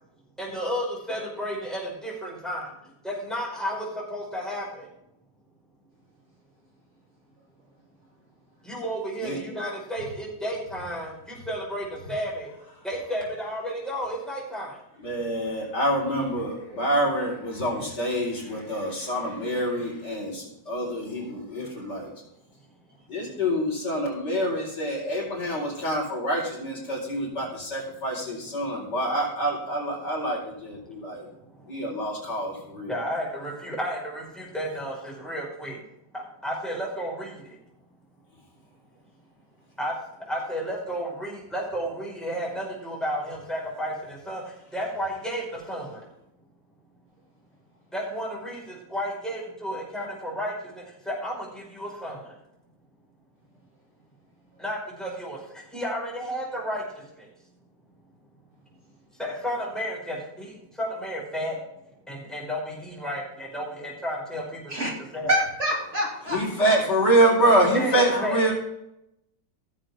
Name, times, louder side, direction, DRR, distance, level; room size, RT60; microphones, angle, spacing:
voice 1, 0.4-2.7 3.0-4.9 8.6-12.5 12.8-14.8 16.2-16.3 16.6-16.8 25.6-25.8 27.5-27.6 28.8-28.9 30.8-35.8 36.1-37.6 39.8-39.9 40.2-46.0 47.9-52.4 54.6-57.3 59.2-61.6 62.0-64.7 65.1-65.3 67.7-68.4, equal, ahead, -5 dB, 5.1 m, -33 dB
voice 2, 15.0-22.1 23.1-31.3 31.7-32.9 66.3-68.5, right 1 dB, 65° left, -3 dB, 5.0 m, -26 dB
voice 3, 65.3-66.7 68.1-68.2, equal, 40° right, -3 dB, 2.9 m, -27 dB
16.5 x 7.6 x 3.7 m, 0.83 s
omnidirectional pair, 2.0 m